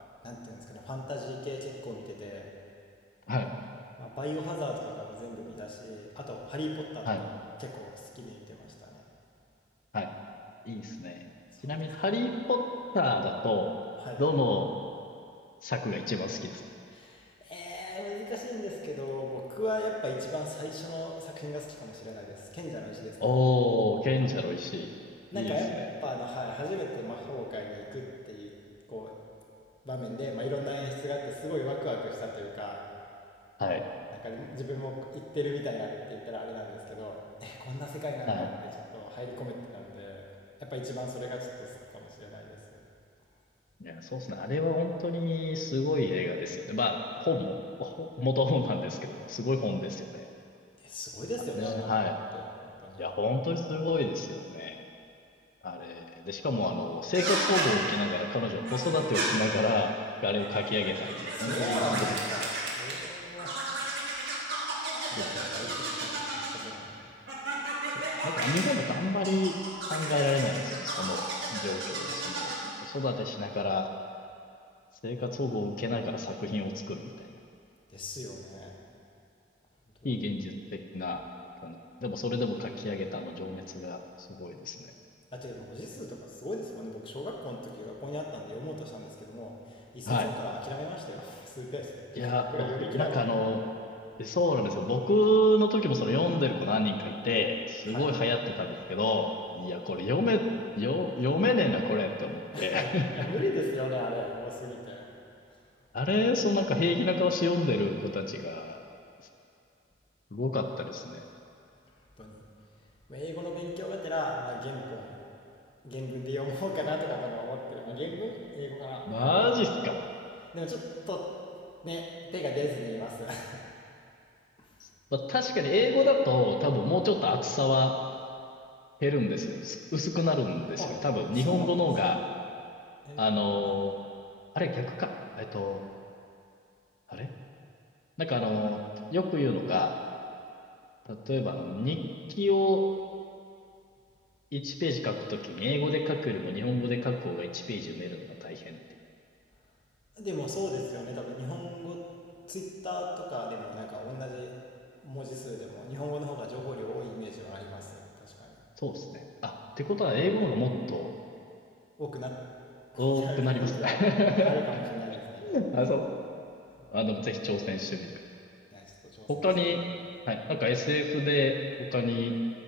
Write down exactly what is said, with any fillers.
なんていうんですかね、ファンタジー系結構見てて、はい、まあ、バイオハザードとかも全部見たし、あとハリー・ポッターとかも結構好きで見てましたね。はい、いいですね。ちなみにハリー・ポッターだとはい、どの作が一番好きですか？えー、難しいんですけど、僕はやっぱ一番最初の作品が好きかもしれないです。賢者の石ですね。おお、賢者の石。なんかやっぱあの、はい、初めて魔法界に行くっていうこう場面で、まあ、いろんな演出があってすごいワクワクしたというか、はい、なんか自分も行ってるみたいなって言ったらあれなんですけど、えこんな世界なんだってちょっと入り込めてたんで、やっぱ一番それがちょっと好きかもしれないです。いや、そうですね。あれは本当にすごい映画ですよね。まあ、本も、ほ元本なんですけど、すごい本ですよね。えすごいですよね、あれはい。いや、本当にすごいですよね。あれ。で、しかも、あの、生活保護を受けながら、彼女は子育てをしながら、あれを書き上げたんですね。そうなんですか。なんか日本だとあんまり考えられないんですよ、その状況ですね。子育てしながら、生活保護を受けながら作品を作るみたいな。ですよね。いい現実的な、でもそれでも書き上げたあの情熱がすごいですね。あと文字数とかすごいですよね。僕小学校の時学校にあったんで読もうとしたんですけども、一冊から諦めましたよ。数ペースで。いや、なんかあの、そうなんですよ。僕の時もそれ読んでる子何人かいて、すごい流行ってたんですけど、いや、これ読め、よ読めねえな、これって思って。無理ですよね、あれ、多すぎて。あれ、そうなんか平気な顔して読んでる子たちが、すごかったですね。本当に。英語の勉強がてら、まあ、原文、原文で読もうかなとか思ってる。まあ、原文英語かな。マジっすか。でもちょっと、ね、手が出ずにいます。まあ、確かに英語だと多分もうちょっと厚さは減るんですよ。薄くなるんですよ。多分日本語の方が、あのー、あれ逆か。えっと、あれなんかあのー、よく言うのが、例えば日記をいちページ書くときに英語で書くよりも日本語で書く方がいちページ埋めるのが大変って。でもそうですよね。多分日本語、ツイッターとかでもなんか同じ文字数でも日本語の方が情報量多いイメージはあります。確かに。そうですね。あ、ってことは英語の方がもっと多くな多くなりますね。あるかもしれないですね。あ、そう。あ、でもぜひ挑戦してみて。他に、はい、なんか エスエフ で他に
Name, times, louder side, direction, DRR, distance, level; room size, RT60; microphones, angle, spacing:
voice 1, 0.2-2.5 4.0-7.3 7.6-9.0 14.0-14.2 16.9-23.4 25.3-25.7 26.0-28.5 28.9-29.2 29.8-32.8 34.2-38.5 38.9-40.3 40.6-42.8 50.8-52.1 52.3-53.0 61.3-63.6 65.1-66.9 77.9-78.7 80.1-80.2 85.3-93.2 97.9-98.1 102.5-105.1 112.2-112.4 113.1-115.1 115.8-119.8 120.5-121.3 121.8-123.6 130.8-131.0 131.3-131.7 133.0-133.4 150.2-152.0 152.5-154.5 155.0-158.6 162.0-162.4 162.9-164.0 164.3-165.4 166.8-167.0 168.7-169.4, left 1 dB, 30° left, 0 dB, 1.0 m, -37 dB
voice 2, 10.6-11.3 11.6-12.6 12.9-13.7 14.2-14.7 15.6-16.6 23.2-24.9 25.3-25.5 33.6-33.8 38.3-38.5 43.8-50.2 51.6-52.1 53.0-54.9 55.6-59.9 60.2-62.1 65.2-65.5 68.2-69.5 69.9-71.2 71.5-72.5 72.8-73.9 75.0-77.3 80.0-81.2 81.6-81.8 82.0-84.0 84.3-84.9 90.1-90.3 92.2-93.6 94.2-99.3 99.5-100.4 100.8-103.0 105.9-108.8 110.3-111.3 119.1-119.9 125.1-127.9 129.0-132.2 133.2-133.9 134.5-135.8 137.1-137.3 138.2-138.8 139.1-140.0 141.1-142.0 142.4-142.8 144.5-148.8 158.8-161.1 163.0-164.5 165.4-166.0 166.9-168.1 169.4-169.8 170.3-171.5 171.9-172.3, left 2 dB, 50° left, 6 dB, 0.6 m, -29 dB
sound 1, 57.1-57.7 58.6-59.3 60.3-63.1 63.4-66.6 67.3-68.6 69.2-72.7, right 2 dB, 65° right, 1.8 m, -33 dB
13.5 x 9.4 x 2.8 m, 2.6 s
head